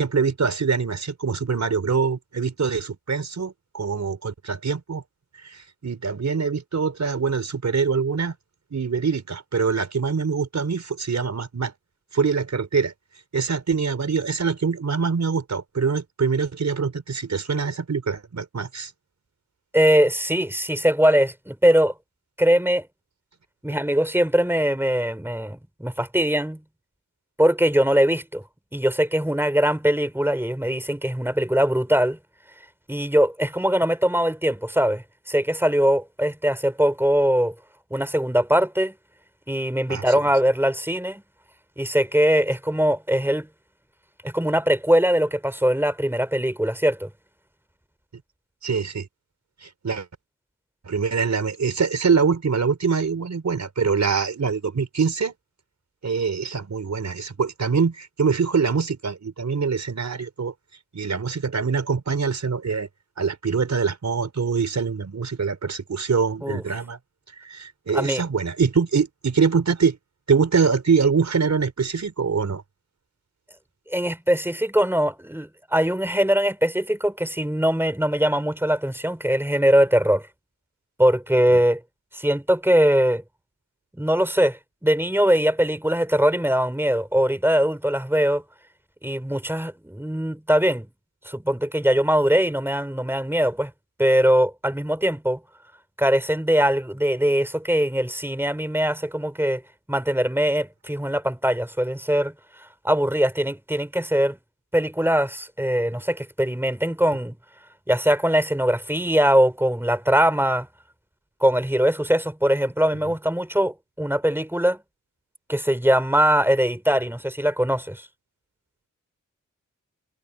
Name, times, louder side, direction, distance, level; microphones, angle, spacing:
voice 1, 0.0-5.0 5.4-8.3 8.7-11.7 12.1-12.9 13.3-18.9 39.9-40.0 48.6-49.1 49.6-50.1 50.8-55.3 56.0-60.5 60.9-62.9 63.2-67.0 67.4-70.0 70.3-72.6, right 5 dB, 60° right, 4.8 m, -24 dB
voice 2, 19.7-21.9 22.4-22.9 23.6-26.6 27.4-28.4 28.7-32.2 32.9-37.5 37.9-38.9 39.5-41.2 41.8-43.5 44.2-47.1 66.4-66.6 67.9-68.2 73.9-80.2 81.0-81.8 82.1-83.2 83.9-88.4 89.0-90.9 91.2-93.7 94.0-95.4 96.0-99.6 99.9-102.3 102.8-104.4 104.7-107.4 107.9-110.7 111.4-114.8 115.5-118.1, equal, 5° right, 3.1 m, -21 dB
wide cardioid pair, 80°, 31 cm